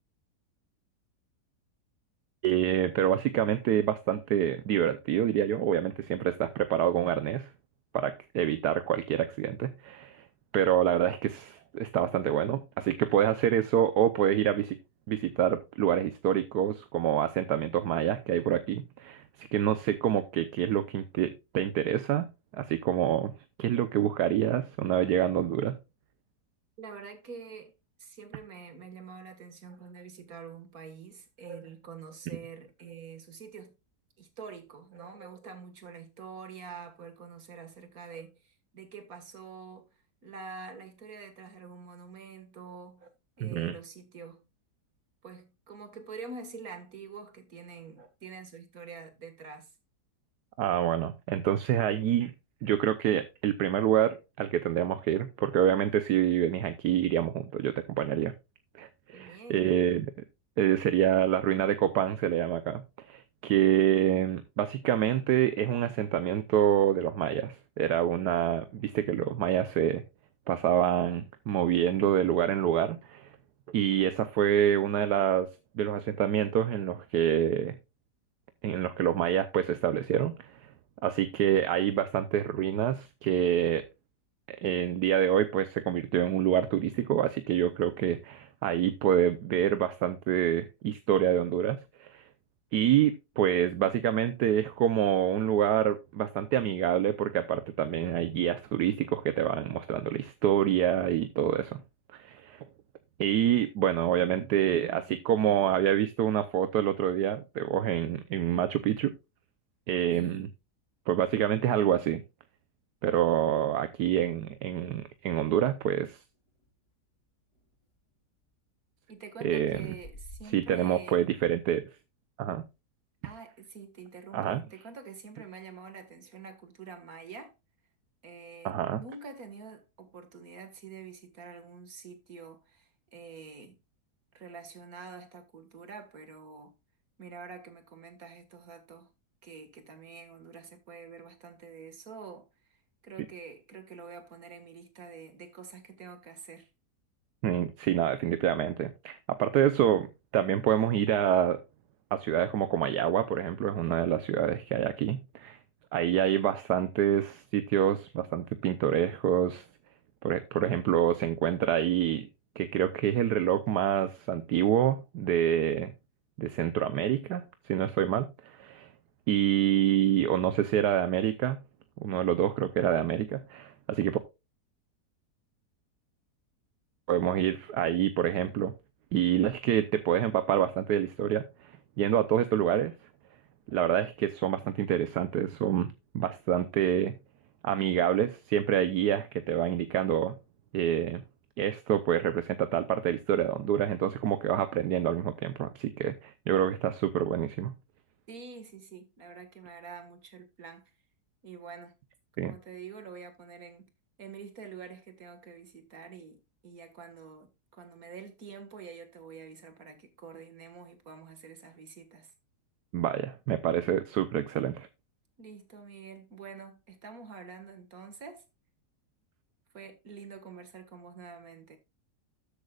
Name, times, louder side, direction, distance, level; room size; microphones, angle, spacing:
voice 1, 2.4-7.5 7.9-10.2 10.5-14.8 15.1-22.3 22.5-23.3 23.6-25.8 43.4-43.7 50.6-52.3 52.6-58.3 58.8-60.1 60.6-70.0 70.5-73.3 73.7-75.5 75.7-77.8 78.6-80.7 81.0-83.8 84.5-92.2 92.7-101.8 102.1-102.7 103.2-109.1 109.9-110.5 111.1-112.2 113.0-116.2 119.4-119.8 120.5-121.8 122.4-122.6 124.3-124.6 128.6-129.0 147.4-150.1 150.3-151.6 152.1-155.6 155.9-159.6 160.2-162.3 162.6-165.9 166.4-168.9 169.3-171.6 172.0-174.2 177.1-178.7 179.1-181.7 182.0-182.9 183.7-187.1 187.6-190.3 190.7-191.2 191.6-197.7 202.4-202.5 212.9-214.9, right 11 dB, 75° right, 1.3 m, -27 dB
voice 2, 26.8-27.7 28.0-33.7 34.2-39.9 40.2-43.1 43.4-44.4 45.2-49.7 59.1-59.7 110.1-110.5 119.1-121.2 123.2-127.5 128.2-133.8 134.3-136.7 137.2-139.1 139.4-142.5 143.0-146.7 198.3-200.9 201.4-201.9 202.4-203.9 204.2-212.3 215.4-218.4 219.7-221.8, right 5 dB, 60° right, 2.2 m, -46 dB
sound 1, 116.3-116.7 117.2-117.3 117.5-118.2 119.7-120.9 121.3-121.7, equal, 65° left, 4.0 m, -50 dB
13.0 x 8.4 x 2.4 m
omnidirectional pair, 1.8 m